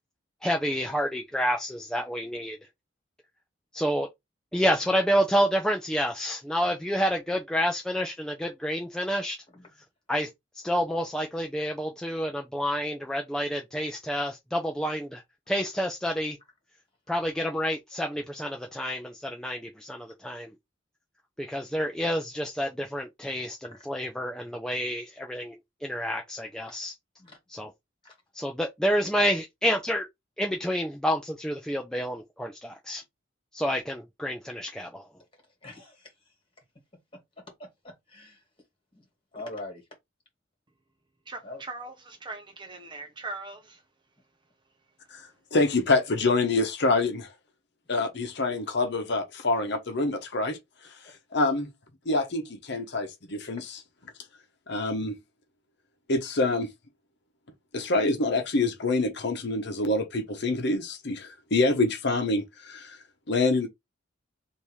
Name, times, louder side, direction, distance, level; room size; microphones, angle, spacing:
voice 1, 0.4-2.6 3.7-4.1 4.5-9.4 10.1-10.3 10.6-16.4 17.1-20.5 21.4-25.6 25.8-26.9 27.5-27.7 28.3-30.1 30.4-33.0 33.5-35.0, equal, 5° left, 0.5 m, -29 dB
voice 2, 35.3-36.3 37.1-37.2 37.6-38.4 38.9-39.1 39.3-39.9 41.4-41.6, left 2 dB, 30° left, 2.1 m, -44 dB
voice 3, 41.7-43.6, right 3 dB, 25° right, 0.8 m, -39 dB
voice 4, 45.1-47.3 47.9-50.6 51.3-51.7 52.1-53.8 54.7-55.2 56.1-56.7 57.7-63.0 63.3-63.7, left 2 dB, 60° left, 0.9 m, -26 dB
3.5 x 2.7 x 4.5 m
head